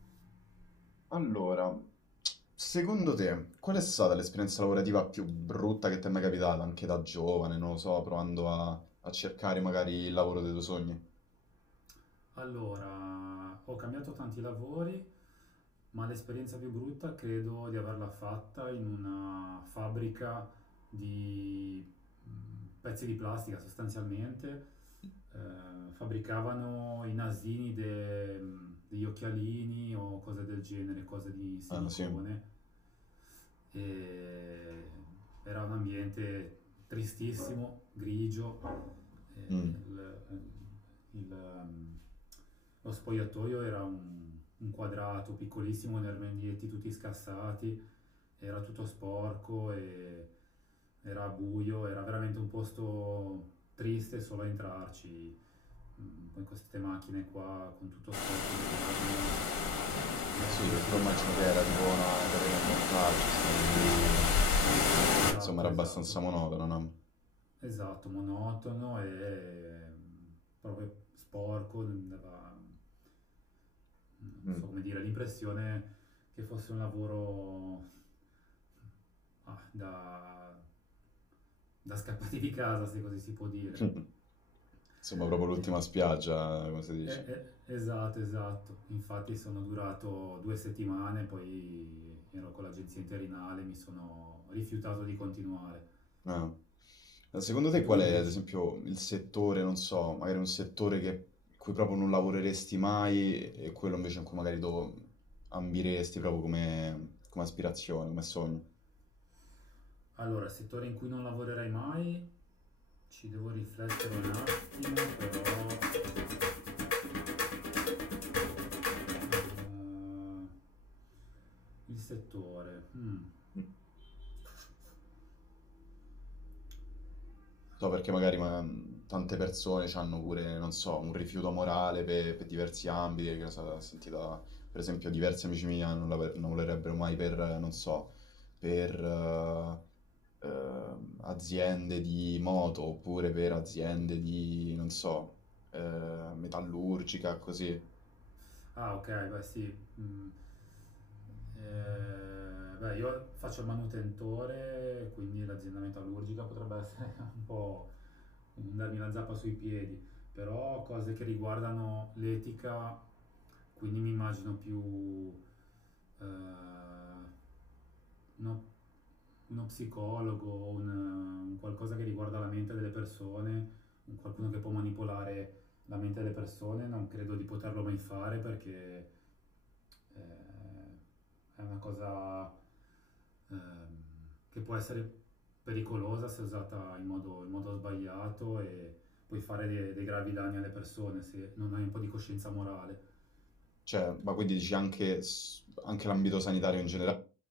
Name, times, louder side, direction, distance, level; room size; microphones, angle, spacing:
voice 1, 1.1-1.8 2.2-8.8 9.0-11.0 31.7-32.2 39.5-39.7 60.5-64.4 65.4-66.9 74.4-74.6 83.8-84.0 85.0-87.2 96.2-96.5 96.9-101.2 101.6-105.1 105.5-108.6 123.5-123.6 127.8-134.4 134.7-138.1 138.6-139.8 140.4-145.3 145.7-147.8 193.9-197.1, left 4 dB, 10° left, 0.5 m, -34 dB
voice 2, 12.4-15.1 15.9-20.5 20.9-21.8 22.2-24.6 25.3-32.4 33.7-35.2 35.5-36.5 36.9-39.0 39.3-40.5 41.1-41.9 42.8-47.8 48.4-50.2 51.0-53.5 53.8-55.3 56.0-59.8 60.3-61.6 65.1-66.0 67.6-70.3 70.6-70.9 71.3-72.7 74.2-75.8 76.4-77.9 79.5-80.6 81.8-83.8 85.1-85.7 87.0-95.8 97.8-98.3 110.2-112.3 113.1-115.9 119.2-120.5 121.9-123.2 124.4-124.6 132.5-132.6 148.7-150.3 151.3-157.9 158.6-160.0 160.3-163.0 163.8-165.4 166.2-167.3 168.4-168.6 169.5-173.7 174.1-175.5 175.9-179.0 180.2-181.0 181.6-182.5 183.5-184.2 184.5-185.1 185.7-188.9 189.3-193.0, left 3 dB, 10° right, 1.2 m, -40 dB
sound 1, 58.1-65.3, left 5 dB, 70° left, 0.9 m, -31 dB
sound 2, 113.9-119.6, left 3 dB, 35° left, 1.1 m, -36 dB
3.0 x 2.3 x 3.1 m
cardioid pair, 90°, 36 cm